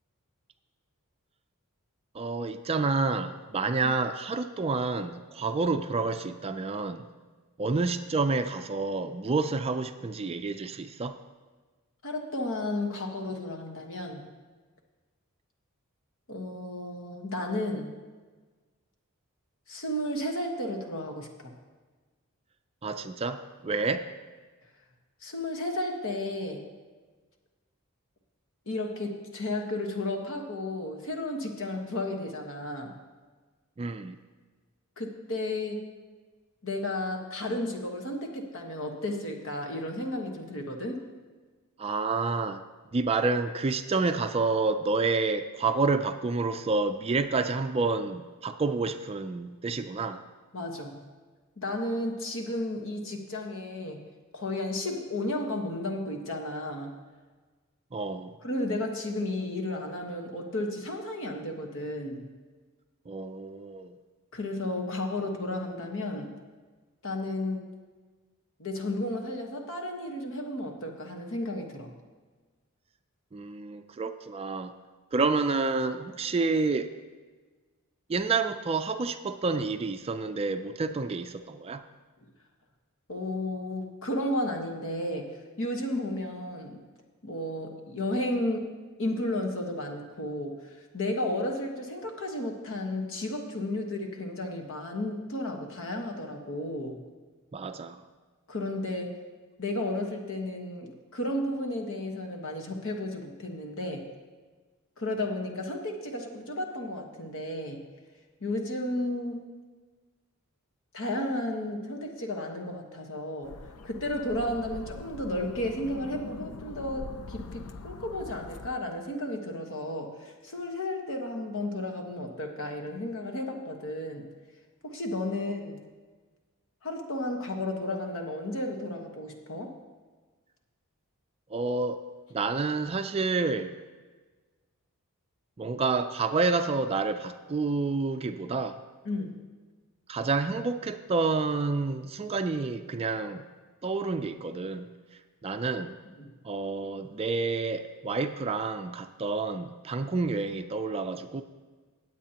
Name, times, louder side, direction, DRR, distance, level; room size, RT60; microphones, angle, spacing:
voice 1, 2.1-7.0 7.6-11.2 22.8-24.1 33.8-34.2 41.8-42.6 42.9-50.2 57.9-58.3 63.1-63.9 73.3-74.7 75.1-76.9 78.1-81.8 97.5-98.0 131.5-132.0 132.3-133.8 135.6-138.8 140.1-143.4 143.8-144.9 145.4-145.9 146.4-151.4, right 3 dB, 25° right, 9 dB, 0.4 m, -29 dB
voice 2, 12.0-14.2 16.3-17.9 19.7-21.5 25.2-26.6 28.7-32.9 35.0-35.9 36.6-41.0 50.5-51.0 51.6-54.0 54.3-56.9 58.4-62.3 64.3-66.3 67.0-67.7 68.6-71.9 83.1-85.3 85.6-86.8 87.2-97.0 98.5-99.1 99.6-104.0 105.0-107.8 108.4-109.5 110.9-113.5 113.8-124.3 124.8-125.8 126.8-129.7 139.0-139.4 146.2-146.3, left 1 dB, 65° left, 2 dB, 1.3 m, -33 dB
sound 1, 113.4-118.7, left 3 dB, 90° left, 0.5 m, -43 dB
17.5 x 8.2 x 2.9 m, 1.4 s
head